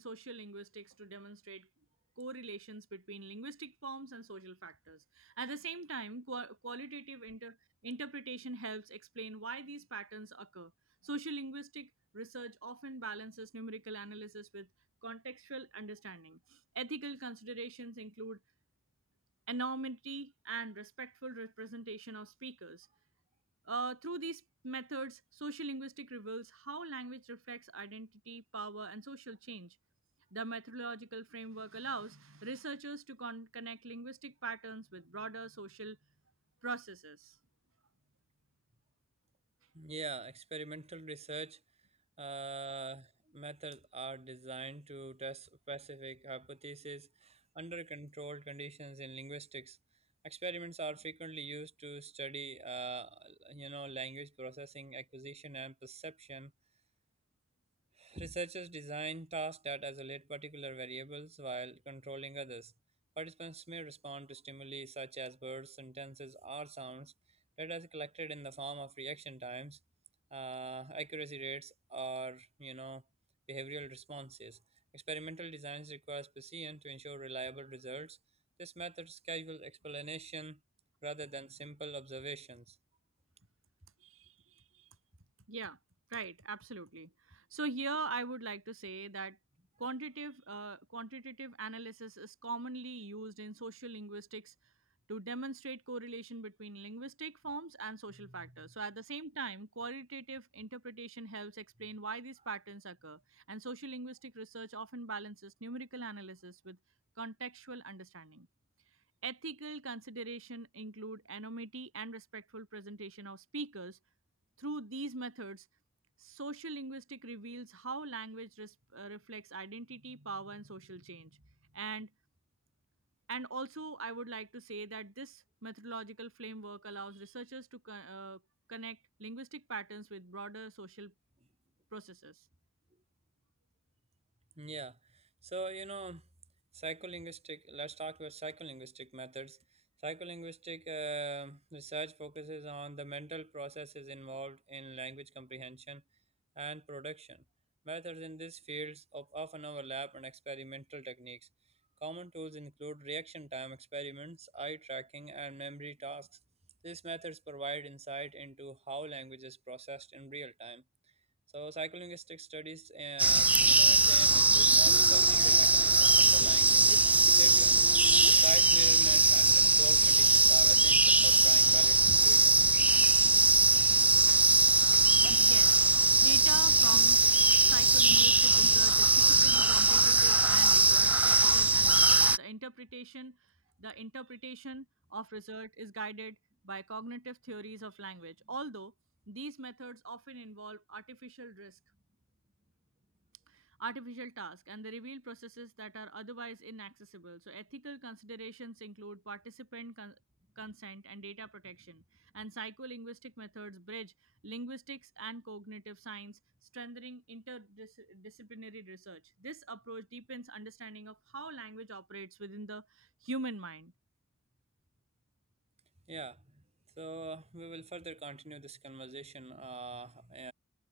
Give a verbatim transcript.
social linguistics to demonstrate correlations between linguistic forms and social factors. At the same time, qua- qualitative inter- interpretation helps explain why these patterns occur. Social linguistic research often balances numerical analysis with contextual understanding. Ethical considerations include anonymity and respectful representation of speakers. Uh, through these methods, social linguistic reveals how language reflects identity, power, and social change. The methodological framework allows researchers to con- connect linguistic patterns with broader social processes. Yeah, experimental research uh, methods are designed to test specific hypotheses under controlled conditions in linguistics. Experiments are frequently used to study, uh, you know, language processing, acquisition, and perception. Researchers design tasks that isolate particular variables while controlling others. Participants may respond to stimuli such as words, sentences, or sounds. Data is collected in the form of reaction times, uh, accuracy rates, or you know behavioral responses. Experimental designs require precision to ensure reliable results. This method schedules explanation rather than simple observations. Yeah, right, absolutely. So here I would like to say that quantitative uh, quantitative analysis is commonly used in social linguistics to demonstrate correlation between linguistic forms and social factors. So at the same time, qualitative interpretation helps explain why these patterns occur, and social linguistic research often balances numerical analysis with contextual understanding. Ethical consideration include anonymity and respectful presentation of speakers. Through these methods, social linguistic reveals how language res- uh, reflects identity, power, and social change. And and also, I would like to say that this methodological framework allows researchers to co- uh, connect linguistic patterns with broader social processes. Yeah. So, you know, psycholinguistic, let's talk about psycholinguistic methods. Psycholinguistic uh, research focuses on the mental processes involved in language comprehension and production. Methods in these fields of often overlap and experimental techniques. Common tools include reaction time experiments, eye tracking, and memory tasks. These methods provide insight into how language is processed in real time. So psycholinguistic studies, uh, you know, aim to model cognitive mechanisms underlying linguistic behavior. Precise measurement and control conditions are essential for drawing valid conclusions. Yes, data from psycholinguistic research is typically quantitative and requires precision analysis. The interpretation, the interpretation of research is guided by cognitive theories of language. Although these methods often involve artificial risk, artificial tasks, and they reveal processes that are otherwise inaccessible. So, ethical considerations include participant con- consent and data protection, and psycholinguistic methods bridge linguistics and cognitive science, strengthening interdisciplinary research. This approach deepens understanding of how language operates within the human mind. Yeah. So we will further continue this conversation uh,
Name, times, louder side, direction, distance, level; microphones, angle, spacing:
voice 1, 0.0-1.7 2.2-7.6 7.8-10.7 11.0-14.7 15.0-18.4 19.5-22.9 23.7-29.8 30.3-36.0 36.6-37.4 84.0-84.9 85.5-85.8 86.1-89.4 89.8-94.5 95.1-106.8 107.2-108.5 109.2-114.0 114.6-115.7 116.2-121.3 121.7-122.1 123.3-128.4 128.7-131.1 131.9-132.5 175.4-177.2 177.6-183.4 183.8-186.4 186.6-188.9 189.3-191.8 193.5-200.2 200.6-204.1 204.4-206.4 206.7-213.9, right 3 dB, 75° right, 3.7 m, -43 dB
voice 2, 39.7-41.6 42.2-49.8 50.2-56.5 58.0-62.7 63.2-67.1 67.6-69.8 70.3-73.0 73.5-74.6 74.9-78.2 78.6-80.6 81.0-82.8 98.2-98.5 134.6-136.2 136.7-139.6 140.0-146.0 146.6-147.4 147.9-151.4 152.0-156.3 156.8-160.8 161.5-167.9 168.3-172.7 216.1-216.6 217.0-220.5, right 3 dB, 30° right, 3.6 m, -43 dB
sound 1, 163.2-182.4, right 3 dB, 5° right, 0.4 m, -22 dB
head